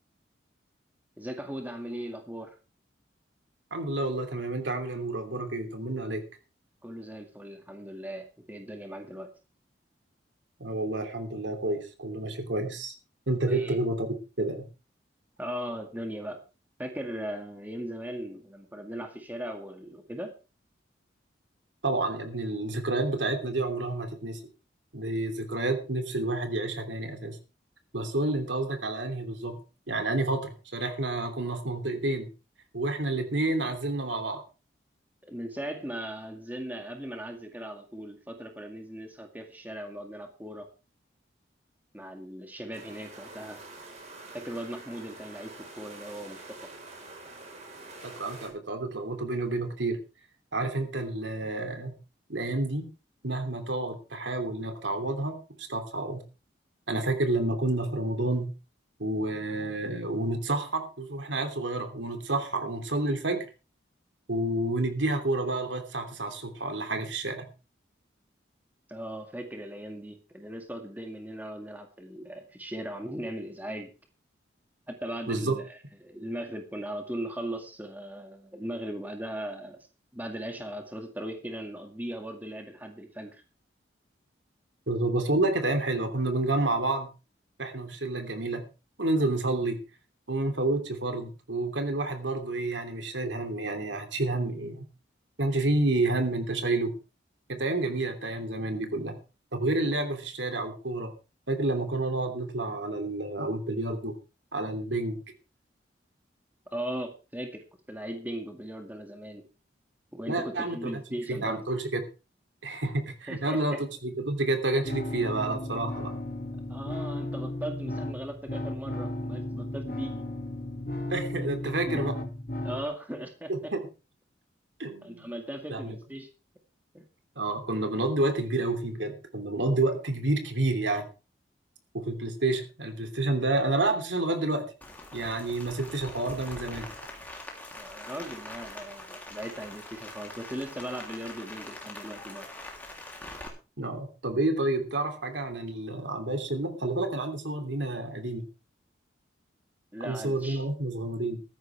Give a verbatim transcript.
ازيك يا حود؟ عامل ايه الاخبار؟ الحمد لله، والله تمام. انت عامل ايه يا نور؟ اخبارك ايه؟ طمنا عليك. كله زي الفل الحمد لله. انت ايه الدنيا معاك دلوقتي؟ اه والله الحمد لله كويس، كله ماشي كويس. انت غبت ايه؟ غيبه طبيعي كده. اه الدنيا بقى فاكر آه، ايام زمان لما كنا بنلعب في الشارع وال- وكده. طبعا يا ابني، الذكريات بتاعتنا دي عمرها ما تتنسي. دي ذكريات نفس الواحد يعيشها تاني اساسا. بس قول لي انت قصدك على انهي بالظبط، يعني انهي فتره؟ عشان احنا كنا في منطقتين واحنا الاتنين عزلنا مع بعض. من ساعة ما نزلنا قبل ما نعزل كده على طول فترة كنا بننزل نسهر فيها في الشارع ونقعد نلعب كورة مع الشباب هناك وقتها. فاكر الواد محمود اللي كان لعيب في الكورة ده هو مصطفى. بس انت بتقعدوا تلخبطوا بيني وبينه كتير. عارف انت ال- الايام دي مهما تقعد تحاول انك تعوضها مش هتعرف تعوضها. انا فاكر لما كنا في رمضان و... ونتسحر، بص، واحنا عيال صغيره، ونتسحر ونصلي الفجر ونديها كوره بقى لغايه الساعه تسعة الصبح ولا حاجه في الشارع. اه فاكر الأيام دي كان الناس تقعد تتضايق مننا نقعد نلعب في ال- في الشارع وعاملين نعمل إزعاج. حتى بعد ال- بالظبط. المغرب كنا على طول نخلص آه، المغرب وبعدها بعد العشاء بعد صلاة التراويح كده نقضيها برضه لعب لحد الفجر. بالظبط، بس والله كانت ايام حلوه، كنا بنجمع بعض احنا والشله الجميله وننزل نصلي وما نفوتش فرض. وكان الواحد برضه ايه يعني، مش شايل هم. يعني هتشيل هم ايه؟ ما كانش فيه هم انت شايله. كانت ايام جميله بتاع ايام زمان دي كلها. طب غير اللعب في الشارع والكوره، فاكر لما كنا نقعد نطلع على ال- او البلياردو، على البنج؟ اه فاكر كنت لعيب بينج وبلياردو انا زمان، وانت لا كنت يا عم، لعيب انت ما بلاي كانش ليك فيها ستيشن يا عم، ما برضه. تقولش كده. يا عم لا، ما تقولش فيك، قلت كده انت ما كانش ليك فيها بقى بصراحه بقى. اه انت بطلت من ساعة ما غلبتك اخر مرة بقيت بطلت تيجي. ده انت فاكر بقى. اه انا عملتها فيها في لا، البلاي ستيشن. اه كنا بنقضي وقت كبير قوي فيه بجد، كنا بنقضي وقت كبير كبير يعني. وفي البلاي ستيشن، البلاي ستيشن ده انا بلعب بلاي ستيشن لغايه دلوقتي. يعني ما سبتش الحوار ده من زمان. يا راجل لا لا، بعيد عن البلاي ستيشن خالص بس لسه بلعب بلياردو وبينج لحد دلوقتي برضه. اه طب ايه، طيب تعرف حاجه عن ال... عن باقي الشله؟ خلي بالك انا عندي صور لينا قديمه. عندي لا صور لينا مش واحنا صغيرين.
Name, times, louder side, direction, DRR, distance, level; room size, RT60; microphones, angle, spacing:
voice 1, 1.2-2.6 6.8-9.3 13.5-13.8 15.4-16.4 16.8-20.3 35.2-40.7 41.9-43.6 44.3-46.7 68.9-73.9 74.9-79.9 80.1-83.4 106.7-109.5 110.1-111.7 113.3-113.8 116.7-120.3 121.9-122.0 122.6-123.7 125.0-126.3 126.9-127.0 137.7-142.5 149.9-150.6, right 1 dB, 10° right, 3 dB, 2.1 m, -38 dB
voice 2, 3.7-6.2 10.6-12.9 13.3-14.1 14.4-14.7 21.8-24.4 24.9-27.4 27.9-29.6 29.9-32.3 32.7-34.4 48.0-50.0 50.5-52.0 52.3-52.9 53.2-56.2 56.9-58.5 59.0-63.5 64.3-67.5 75.3-75.5 84.9-87.1 87.6-88.6 89.0-89.8 90.3-94.9 95.4-96.9 97.5-99.2 99.5-101.1 101.5-104.1 104.5-105.2 110.3-111.0 111.3-112.0 112.6-113.8 114.0-116.1 121.1-122.2 123.5-123.8 124.8-125.3 125.7-125.9 127.4-131.1 131.9-134.7 135.1-136.9 143.8-148.5 150.0-151.4, right 2 dB, 80° right, 5 dB, 3.0 m, -29 dB
sound 1, 42.7-48.5, right 2 dB, 40° right, 4.5 m, -46 dB
sound 2, 114.8-122.8, left 1 dB, 50° left, 2.3 m, -35 dB
Rain, 134.8-143.5, left 2 dB, 10° left, 3.2 m, -43 dB
16.0 x 13.5 x 3.4 m, 0.32 s
head